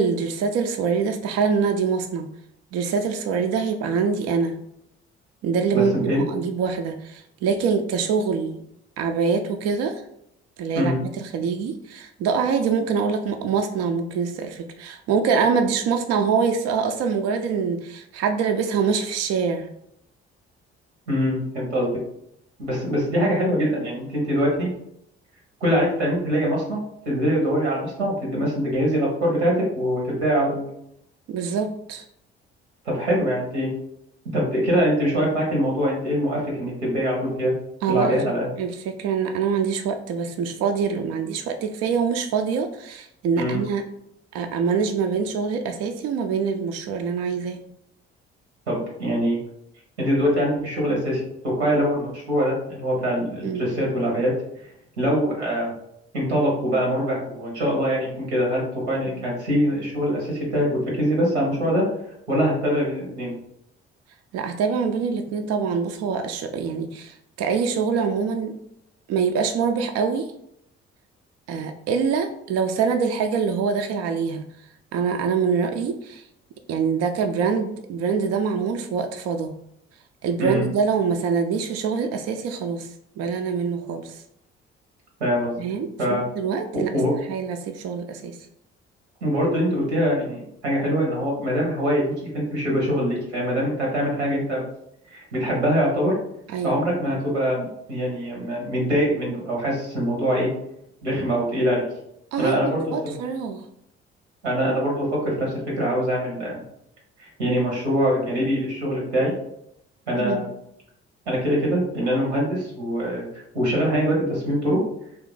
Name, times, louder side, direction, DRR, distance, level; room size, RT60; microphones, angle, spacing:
voice 1, 0.0-2.3 2.7-4.6 5.4-8.6 9.0-10.0 10.6-19.7 31.3-32.0 37.8-38.2 38.6-43.8 44.3-47.6 53.4-53.7 59.1-59.2 64.3-68.5 69.1-70.3 71.5-74.4 74.9-76.2 76.7-79.5 80.2-82.9 83.2-84.2 85.6-86.9 87.3-88.4 96.5-96.8 102.3-103.6 110.2-110.4, right 6 dB, 50° right, 5 dB, 0.4 m, -24 dB
voice 2, 5.7-6.2 10.7-11.0 21.1-21.9 22.6-24.7 25.6-26.8 27.0-30.7 32.8-33.7 34.3-37.5 37.9-38.5 43.4-43.6 48.7-49.4 50.0-54.3 55.0-55.7 56.1-61.9 62.3-63.3 80.4-80.7 85.2-85.6 86.0-86.2 86.7-87.1 89.2-94.6 95.1-96.1 96.6-100.5 101.0-101.9 102.4-103.1 104.4-106.6 107.2-109.3 110.1-110.5 111.3-113.3 113.5-114.8, equal, 90° right, -2 dB, 1.0 m, -23 dB
2.8 x 2.4 x 3.8 m, 0.76 s
hypercardioid pair, 45°, 32 cm